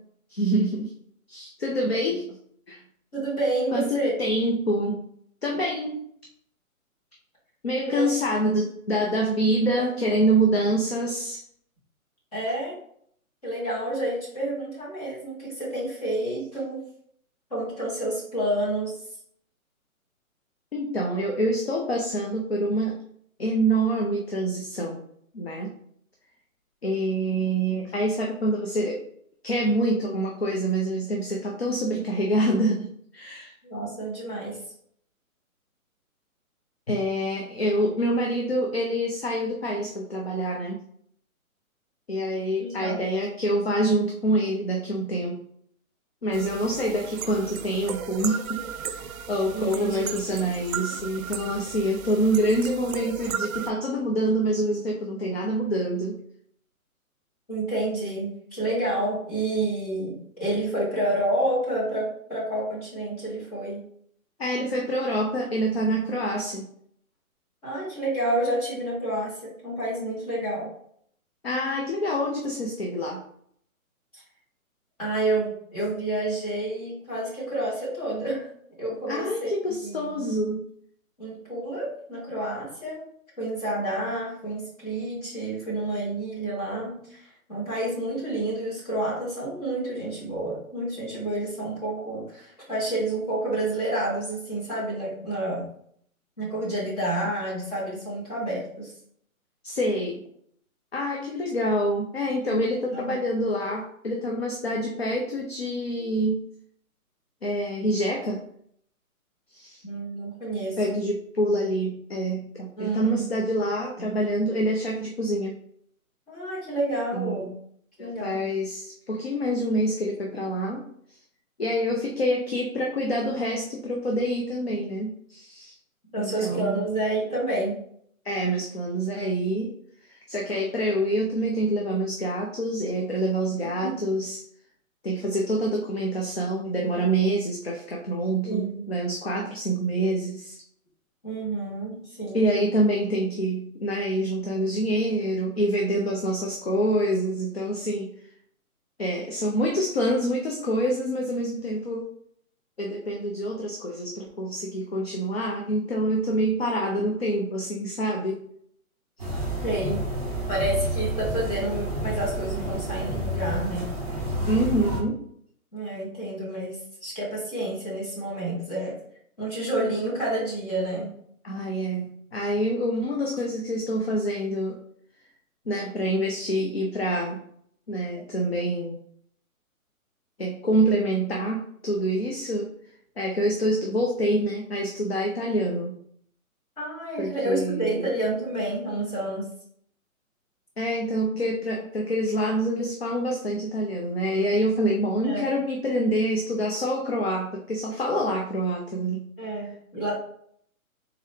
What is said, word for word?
Tudo bem? Tudo bem, Quanto você? tempo? Também, meio cansada do- da, da vida, querendo mudanças. É, que legal, já ia te perguntar mesmo, o que que você tem feito, como que estão seus planos? Então, eu, eu estou passando por uma enorme transição, né? E aí, sabe quando você quer muito alguma coisa, mas ao mesmo tempo você está tão sobrecarregada? Nossa, demais. É, eu, meu marido, ele saiu do país para trabalhar, né? E aí, a Então, ideia é que eu vá junto com ele daqui a um tempo. Mas eu não sei daqui quanto tempo ou como vai entendi. funcionar isso. Então, assim, eu tô num grande momento de que tá tudo mudando, mas ao mesmo tempo não tem nada mudando. Entendi. Que legal. E ele foi para a Europa? Para para qual continente ele foi? Aí ele foi pra Europa, ele tá na Croácia. Ah, que legal. Eu já tive na Croácia. É um país muito legal. Ah, que legal, onde você esteve lá? Ah, eu, eu viajei quase que a Croácia toda. Eu Ai, comecei que gostoso! em Pula, na Croácia. Fui em Zadar, fui em Split, fui numa ilha lá. É um país muito lindo e os croatas são muito gente boa. Muito gente boa. Eles são um pouco. Eu achei eles um pouco abrasileirados, assim, sabe? Na, na, na cordialidade, sabe? Eles são muito abertos. Sei. Ah, que legal. É, então, ele tá trabalhando lá. Ele tá numa cidade perto de é, Rijeka, Hum, não perto conheço. de Pula ali. É, então, ele tá numa Hum. cidade lá, trabalhando. Ele é chefe de cozinha. Ah, que legal. E Que já legal. faz um pouquinho mais de um mês que ele foi pra lá. E aí eu fiquei aqui pra cuidar do resto para eu poder ir também, né? Então, seus Então, planos é aí também. é, meus planos é ir. Só que aí pra eu ir, eu também tenho que levar meus gatos. E aí pra levar os gatos, tem que fazer toda a documentação. E demora meses pra ficar pronto. Sim. Vai uns quatro, cinco meses. Uhum, E sim. aí também tem que, né, ir juntando dinheiro e vendendo as nossas coisas. Então, assim, é, são muitos planos, muitas coisas, mas ao mesmo tempo eu dependo de outras coisas para conseguir continuar, então eu tô meio parada no tempo, assim, sabe? Sei. Parece que tá fazendo, mas as coisas não estão saindo do lugar, né? Uhum. É, eu entendo, mas acho que é paciência nesses momentos. É um tijolinho cada dia, né? Ai, é. Aí uma das coisas que eu estou fazendo, né, para investir e para, né, também é, complementar tudo isso, é que eu estou, estu- voltei, né, a estudar italiano, Ah, eu, eu estudei porque italiano também há uns anos. é, então, porque para aqueles lados eles falam bastante italiano, né? E aí eu falei, bom, eu não É, quero me prender a estudar só o croata, porque só fala lá croata, né? é. E lá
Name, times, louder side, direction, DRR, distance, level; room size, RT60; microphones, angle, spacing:
voice 1, 0.3-0.9 1.3-2.4 2.7-2.8 3.7-5.0 5.4-6.0 7.6-11.4 20.7-23.0 23.4-25.0 25.3-25.7 26.8-29.0 29.4-33.5 36.9-40.8 42.1-45.4 46.2-56.2 64.4-66.7 71.4-73.2 79.1-80.7 99.6-100.2 100.9-106.5 107.4-108.4 109.5-109.8 110.8-115.6 117.1-117.4 118.0-120.8 121.6-125.8 126.2-126.8 128.2-129.7 130.1-134.4 135.0-140.6 142.3-148.1 149.0-152.1 152.8-158.4 164.5-165.2 171.4-174.8 175.7-177.4 177.9-179.0 180.4-182.7 183.2-186.0 187.2-188.1 190.8-199.2, right 1 dB, 45° left, 0 dB, 0.5 m, -26 dB
voice 2, 3.1-4.1 7.9-8.1 12.3-12.8 13.4-16.9 17.5-19.1 33.6-34.6 42.6-43.0 49.5-50.2 57.5-63.8 67.6-70.7 74.1-74.2 75.0-78.5 78.8-80.3 81.2-83.1 83.4-95.7 96.4-98.9 102.4-103.2 109.8-111.0 112.8-113.3 116.3-117.5 118.0-118.4 126.1-127.8 133.8-134.0 138.4-138.8 141.2-142.5 159.6-160.0 160.5-163.9 165.7-169.0 169.4-171.1 186.8-189.5 195.2-195.5 199.4-200.2, right 1 dB, 25° left, -9 dB, 1.5 m, -29 dB
sound 1, 46.3-53.7, right 8 dB, 70° right, 0.5 m, -35 dB
sound 2, 159.2-165.0, right 1 dB, 25° right, 0.8 m, -29 dB
3.8 x 2.7 x 3.4 m, 0.66 s
hypercardioid pair, 180°, 43 cm